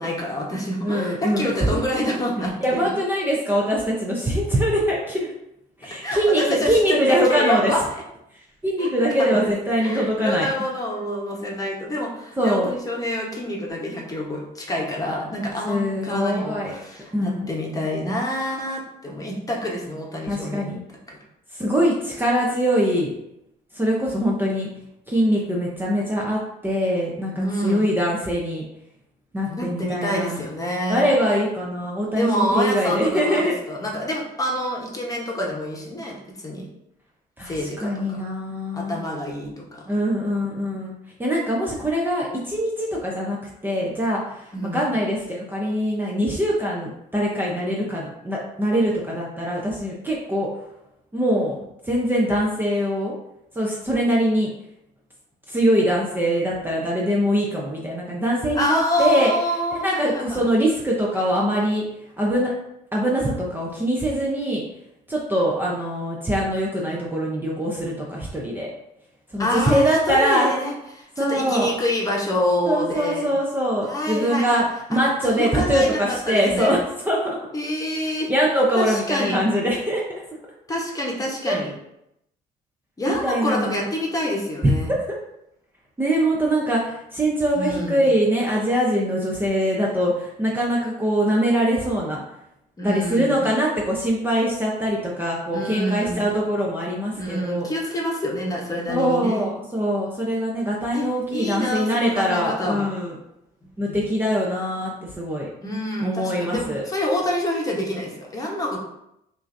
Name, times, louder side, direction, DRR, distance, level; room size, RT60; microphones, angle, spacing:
voice 1, 0.0-2.9 6.0-7.0 7.3-7.8 8.8-8.9 9.2-9.5 9.8-20.7 21.1-21.2 27.3-27.9 29.5-31.1 32.2-36.7 37.4-37.9 38.7-39.9 44.5-44.8 58.5-60.4 69.4-73.3 73.8-74.6 74.9-75.0 75.3-76.8 77.5-78.3 78.7-79.4 80.7-81.7 83.0-84.9 87.5-88.1 92.8-93.5 95.5-96.3 97.2-99.5 100.9-101.0 101.3-102.8 103.9-104.0 105.6-108.8, left 1 dB, 20° left, -2 dB, 1.0 m, -27 dB
voice 2, 0.8-1.8 2.6-5.3 5.8-7.7 8.6-10.5 12.4-12.7 15.6-16.7 17.1-17.5 20.3-20.8 21.5-23.1 23.7-24.7 25.1-28.6 29.3-30.4 30.9-33.5 37.4-39.0 39.9-40.9 41.2-43.4 43.6-50.5 51.1-53.1 53.5-54.5 55.5-59.3 59.7-61.8 62.2-62.5 62.9-64.6 65.1-68.7 69.3-70.5 71.2-71.7 72.7-77.4 78.3-80.2 81.5-81.6 83.1-83.7 84.6-85.2 86.0-92.2 92.8-97.7 98.9-103.1 103.8-105.5 106.0-106.8, equal, 10° right, -4 dB, 0.6 m, -23 dB
5.4 x 2.6 x 2.6 m, 0.82 s
cardioid pair, 110°, 17 cm